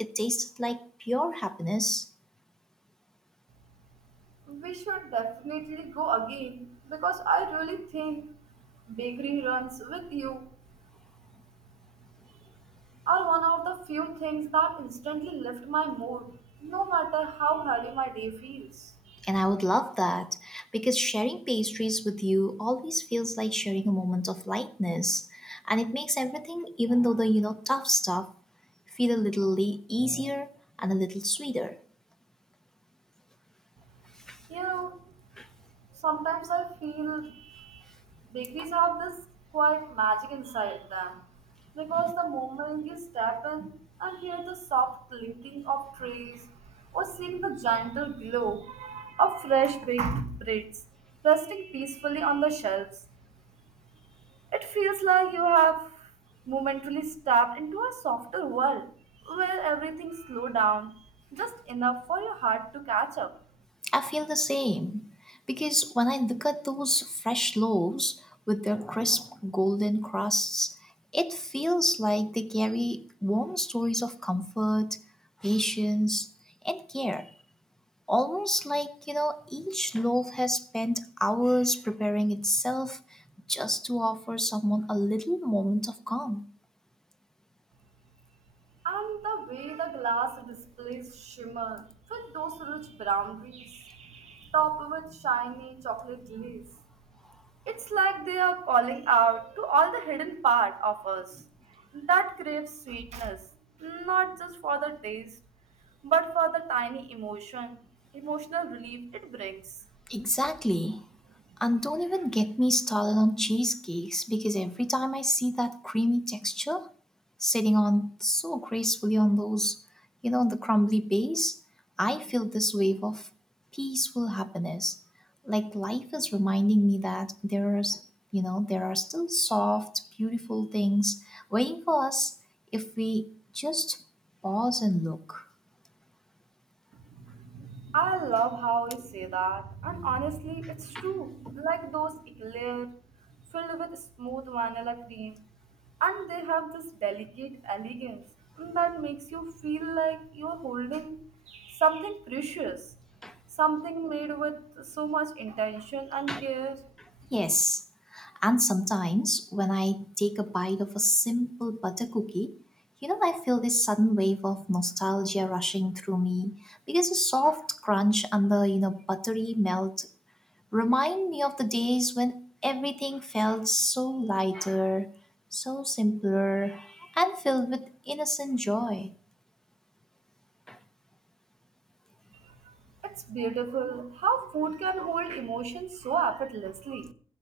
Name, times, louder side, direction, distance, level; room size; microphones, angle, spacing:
voice 1, 0.0-2.1 19.2-28.3 28.9-30.5 30.8-31.8 34.3-34.4 35.4-35.5 38.6-38.7 63.8-75.0 75.4-76.3 76.6-77.3 78.1-83.2 83.5-86.4 110.1-111.1 111.6-116.9 117.4-119.8 120.2-121.6 122.0-123.3 123.7-125.0 125.4-128.1 128.3-132.3 132.7-133.3 133.5-134.0 134.4-135.4 140.9-141.1 153.2-153.3 156.3-156.4 157.3-157.8 158.1-162.5 163.0-170.1 170.7-175.1 175.5-179.1 180.7-180.8 183.4-183.5, equal, 5° left, 1.2 m, -28 dB
voice 2, 4.5-8.3 8.9-10.5 13.1-16.4 16.6-19.2 34.5-35.0 36.0-37.8 38.3-39.2 39.5-41.2 41.7-46.5 46.9-50.7 51.2-52.9 54.5-56.1 56.5-58.9 59.2-61.0 61.3-63.3 88.8-96.6 97.7-101.4 101.9-103.4 103.8-105.3 106.0-107.8 108.1-109.6 137.5-142.9 143.5-145.3 146.0-148.2 148.6-152.9 153.6-156.8 183.0-187.1, right 7 dB, 90° right, 1.5 m, -30 dB
15.5 x 7.8 x 7.1 m
cardioid pair, 85°, 11 cm